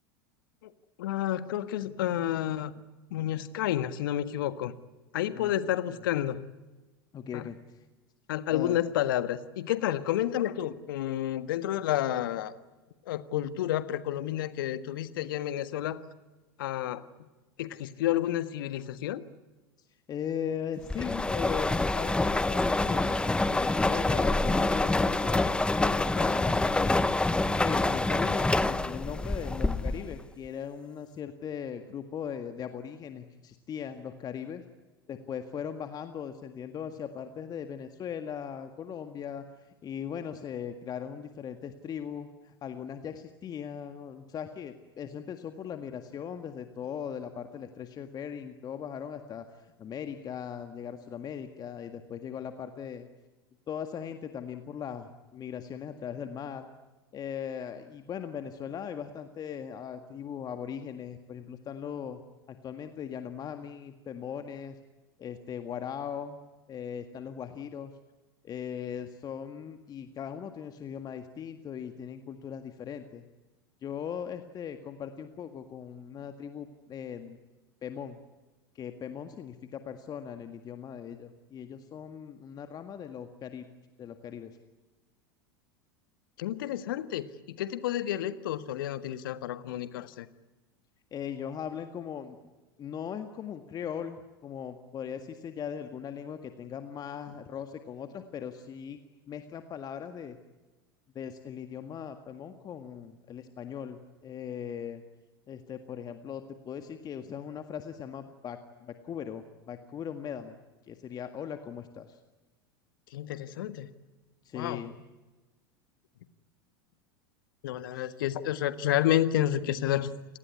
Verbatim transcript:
Ah, creo que es ah, Muñezcaina, si no me equivoco. Ahí puedo Mm, estar buscando ok, ok. ah, al- algunas Ah, palabras. ¿Y qué tal? Coméntame tú, mm, dentro de la ah, cultura precolombina que tuviste allá en Venezuela, ah, ¿existió alguna civilización? eh, sí, eh, eh, pues lleva el, el nombre de los caribes, que era un cierto grupo de, de aborígenes que existían. Los caribes después fueron bajando, descendiendo hacia partes de Venezuela, Colombia, y bueno, se crearon diferentes tribus, algunas ya existían. Sabes que eso empezó por la migración desde todo, de la parte del estrecho de Bering, luego bajaron hasta América, llegaron a Sudamérica, y después llegó a la parte de toda esa gente también por las migraciones a través del mar. Eh, y bueno, en Venezuela hay bastantes ah, tribus aborígenes, por ejemplo, están los actualmente Yanomami, Pemones, este, Guarao, eh, están los Guajiros, eh, son, y cada uno tiene su idioma distinto y tienen culturas diferentes. Yo este, compartí un poco con una tribu eh, Pemón, que Pemón significa persona en el idioma de ellos, y ellos son una rama de los caribes, de los caribes. Qué interesante. ¿Y qué tipo de dialectos solían utilizar para comunicarse? Ellos hablan como, no es como un creol, como podría decirse ya de alguna lengua que tenga más roce con otras, pero sí mezclan palabras de, del idioma pemón con el español. Eh, este, por ejemplo, te puedo decir que usan una frase que se llama "Bac- Bacubero, Bacubero Medam", que sería "Hola, ¿cómo estás?". Qué interesante. Wow. Sí, No, la verdad es que es, es re- realmente enriquecedor.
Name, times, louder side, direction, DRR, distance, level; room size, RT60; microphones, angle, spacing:
voice 1, 1.0-2.7 3.1-4.7 5.1-6.4 7.3-7.4 8.3-12.5 13.1-16.0 16.6-17.0 17.6-19.2 86.4-90.3 113.1-113.9 114.5-114.9 117.6-120.1, left 12 dB, 65° left, 13 dB, 1.5 m, -30 dB
voice 2, 7.1-7.8 8.5-8.8 20.1-34.6 35.1-39.4 39.8-49.5 49.8-53.1 53.7-56.7 57.1-62.2 62.5-64.8 65.2-66.4 66.7-67.9 68.4-73.3 73.8-77.4 77.8-78.2 78.8-83.7 84.0-84.6 91.1-92.4 92.8-99.0 99.3-100.4 101.2-105.0 105.5-110.5 110.9-112.2 114.4-114.9 117.9-118.1, left 8 dB, 30° left, 8 dB, 1.8 m, -39 dB
sound 1, 20.9-30.2, left 2 dB, 10° left, 1.0 m, -26 dB
29.0 x 19.5 x 9.7 m, 1.2 s
figure-of-eight pair, 80°, 12 cm